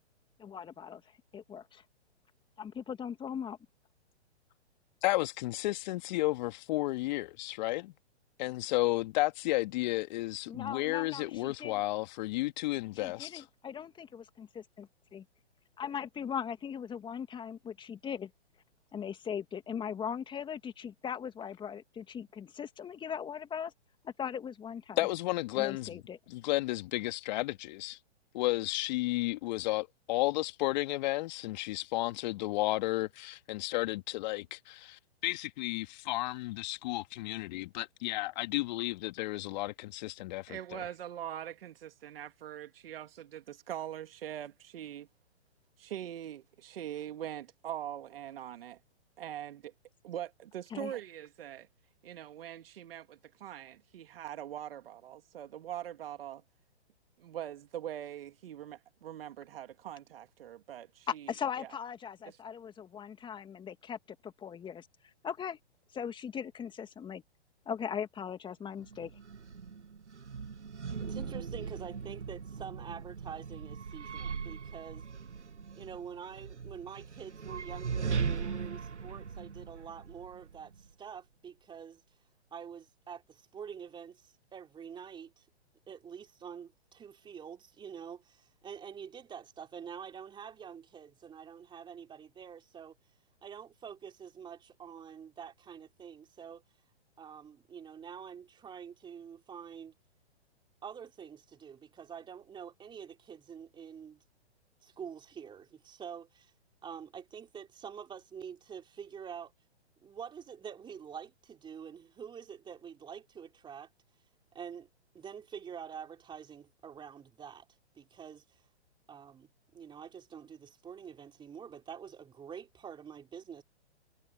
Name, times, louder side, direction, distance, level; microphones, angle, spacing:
voice 1, 0.4-1.0 1.3-1.8 2.6-3.6 10.5-11.7 13.0-15.2 15.8-18.3 18.9-23.7 24.0-25.1 25.5-26.2 50.7-50.9 61.1-64.9 65.2-65.6 65.9-67.2 67.7-69.1, left 8 dB, 15° left, 2.3 m, -39 dB
voice 2, 5.0-7.9 8.4-13.4 25.0-26.0 26.3-28.0 28.3-40.8, left 19 dB, 40° left, 2.1 m, -33 dB
voice 3, 40.5-45.1 45.8-48.8 49.2-49.7 50.0-51.7 52.0-56.4 57.2-61.3 61.6-61.7 62.3-62.4, right 11 dB, 55° right, 2.5 m, -42 dB
sound 1, 68.8-80.9, right 5 dB, 85° right, 1.9 m, -39 dB
voice 4, 71.0-75.0 75.7-82.0 82.5-85.4 85.9-93.0 93.4-96.6 97.2-99.9 100.8-104.2 104.8-106.5 106.8-109.5 110.0-113.9 114.5-114.9 115.1-117.7 117.9-118.6 119.1-123.6, right 7 dB, 15° right, 3.2 m, -46 dB
hypercardioid pair, 130°, 34 cm